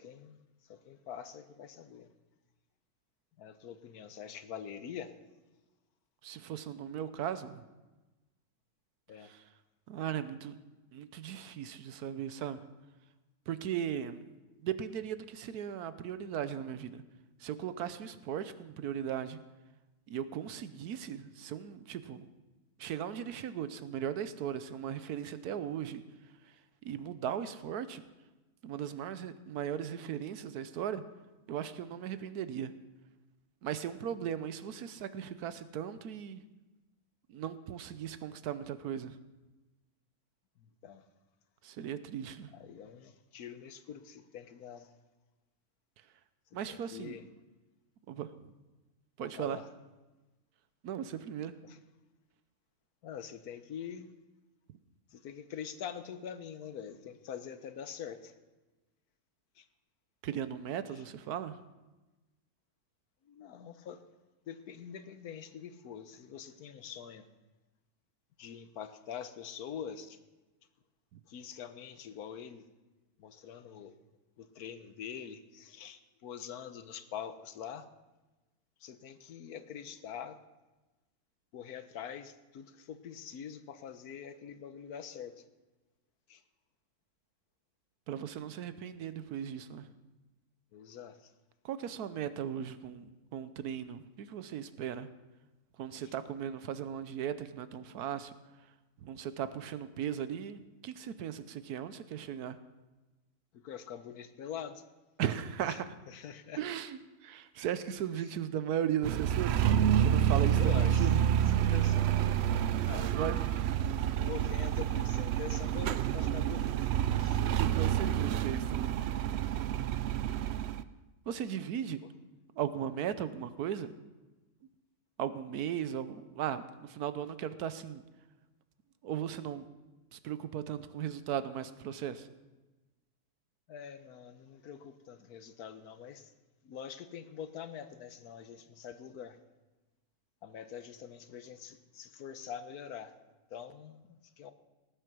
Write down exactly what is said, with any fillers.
Quem, só quem passa que vai saber. Na tua opinião, você acha que valeria? Se fosse no meu caso? É. Ah, é muito, muito difícil de saber, sabe? Porque dependeria do que seria a prioridade na minha vida. Se eu colocasse o esporte como prioridade e eu conseguisse ser um, tipo, chegar onde ele chegou, de ser o melhor da história, ser uma referência até hoje, e mudar o esporte, uma das maiores, maiores referências da história, eu acho que eu não me arrependeria. Mas tem um problema, e se você se sacrificasse tanto e não conseguisse conquistar muita coisa? Então, seria triste. Aí é um tiro no escuro que você tem que dar. Você Mas tipo assim... Que... Opa, pode falar. falar. Não, você primeiro. Não, você tem que... Você tem que acreditar no teu caminho, né, velho? Tem que fazer até dar certo. Criando metas, você fala? Não, independente do que for. Se você tem um sonho de impactar as pessoas fisicamente, igual ele, mostrando o, o treino dele, posando nos palcos lá, você tem que acreditar, correr atrás, tudo que for preciso para fazer aquele bagulho dar certo. Para você não se arrepender depois disso, né? Exato. Qual que é a sua meta hoje com, com o treino? O que, que você espera? Quando você está comendo, fazendo uma dieta que não é tão fácil, quando você está puxando peso ali, o que, que você pensa que você quer? Onde você quer chegar? Eu quero ficar bonito pelado. Você acha que esse é o objetivo da maioria das pessoas? Você não fala isso, eu acho. Agora, noventa por cento dessa noite vai ficar bonito. Você divide alguma meta, alguma coisa? Algum mês? Algum... Ah, no final do ano eu quero estar assim. Ou você não se preocupa tanto com o resultado, mais com o processo? É, não, não me preocupo tanto com o resultado não, mas lógico que tem que botar a meta, né? Senão a gente não sai do lugar. A meta é justamente para a gente se forçar a melhorar. Então, acho que é um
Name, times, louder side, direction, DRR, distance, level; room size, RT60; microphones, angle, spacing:
voice 1, 0.0-2.1 3.4-5.2 9.1-9.3 40.6-41.0 42.5-44.9 46.5-47.3 49.2-49.7 51.6-51.8 53.0-54.1 55.1-58.4 59.5-59.7 60.9-61.0 63.2-64.0 64.5-67.3 68.4-70.2 71.3-72.7 73.2-73.9 74.4-77.9 78.8-80.4 81.5-85.4 86.3-86.4 90.7-91.3 96.0-96.1 103.5-104.8 105.7-105.8 106.1-106.6 110.6-111.1 111.5-112.1 112.8-113.2 113.5-113.7 114.1-116.9 117.2-117.4 122.0-122.1 133.7-136.3 136.6-139.4 140.4-143.1 143.5-144.5, left 8 dB, 85° left, 11 dB, 1.4 m, -45 dB
voice 2, 6.2-7.6 9.2-9.4 9.9-10.5 10.9-12.6 13.5-14.3 14.6-17.0 17.4-19.4 20.1-22.3 22.8-26.0 26.8-28.0 28.6-31.0 31.5-32.7 33.6-36.4 37.3-39.2 41.6-42.5 46.5-47.2 48.1-48.3 49.2-49.6 50.8-51.5 60.2-61.6 71.1-71.2 88.1-89.9 91.6-95.1 95.8-98.3 99.0-102.6 105.2-105.8 106.6-109.6 110.0-111.2 113.1-113.4 117.4-119.0 121.3-122.0 122.5-123.9 125.2-128.0 129.0-129.6 130.1-132.3, right 9 dB, 90° right, 13 dB, 1.3 m, -37 dB
sound 1, 109.0-120.8, right 10 dB, 70° right, 0.6 m, -28 dB
18.5 x 8.0 x 6.1 m, 1.1 s
omnidirectional pair, 1.6 m